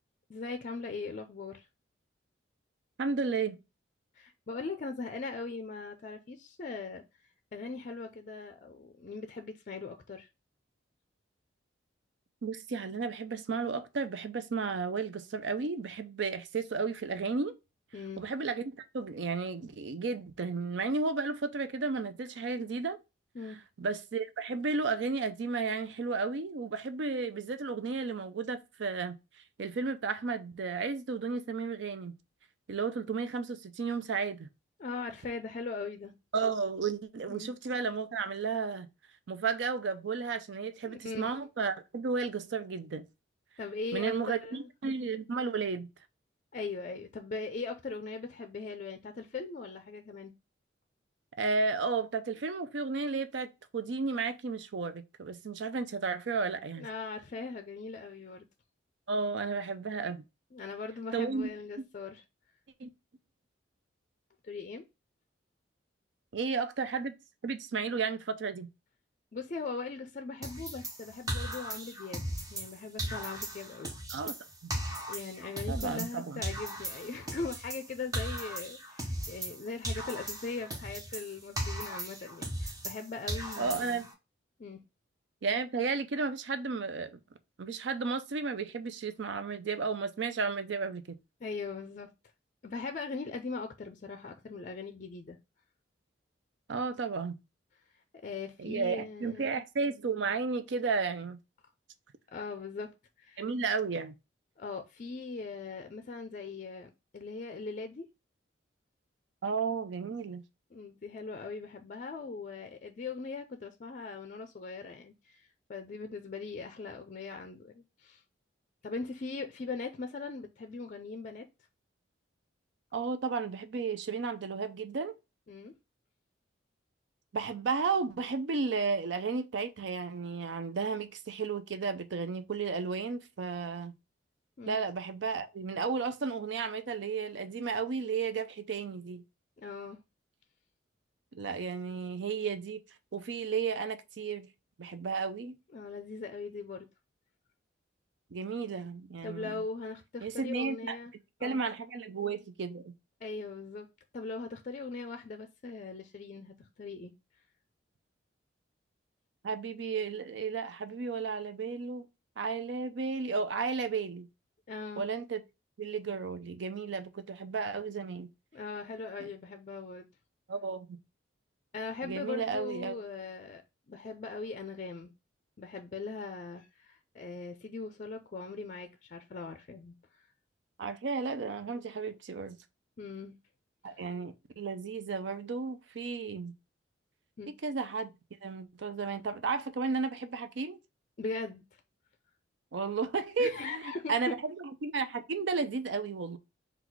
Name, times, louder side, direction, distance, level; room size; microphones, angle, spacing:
voice 1, 0.3-1.7 4.2-7.0 7.5-10.3 17.9-18.2 23.3-23.6 34.8-36.1 37.3-37.5 40.8-41.3 43.6-44.7 46.5-50.3 56.8-58.5 60.5-62.2 64.4-64.8 69.3-73.9 75.1-84.1 84.6-84.8 91.4-92.1 92.6-95.4 98.1-99.4 102.3-102.9 103.2-103.4 104.6-108.1 110.7-118.2 118.8-121.5 125.5-125.7 134.6-134.8 139.6-140.0 145.7-146.9 149.2-151.1 151.4-151.6 153.2-153.9 154.1-157.1 164.7-165.1 168.5-170.1 171.7-175.1 175.6-180.3 183.0-183.3 183.8-184.0 187.4-187.5 191.2-191.6 193.4-194.4, left 4 dB, 40° left, 0.4 m, -40 dB
voice 2, 3.0-3.6 12.4-17.6 18.2-23.0 23.8-29.2 29.6-32.1 32.7-34.5 36.3-38.9 39.3-43.0 43.9-45.9 51.4-56.9 59.1-60.2 61.1-61.5 61.8-61.9 62.8-62.9 66.3-67.2 67.4-68.7 74.1-74.3 74.6-74.7 75.7-76.5 83.6-84.1 85.4-87.2 87.6-91.0 96.7-97.4 98.6-101.4 103.4-104.2 109.4-110.4 122.9-125.2 127.3-133.9 134.7-139.2 141.3-142.8 143.1-144.5 144.8-145.6 148.3-149.5 150.2-151.0 151.4-152.9 159.4-162.1 162.4-164.3 165.0-165.4 165.8-168.3 170.5-171.0 172.0-173.0 180.8-182.6 183.8-186.5 187.6-188.1 188.4-190.8 192.7-196.4, right 4 dB, 70° right, 0.5 m, -33 dB
sound 1, 70.4-72.7 73.0-76.2 76.4-79.6 79.8-83.0 83.3-84.1, right 1 dB, 20° right, 0.8 m, -37 dB
3.9 x 2.3 x 4.5 m
head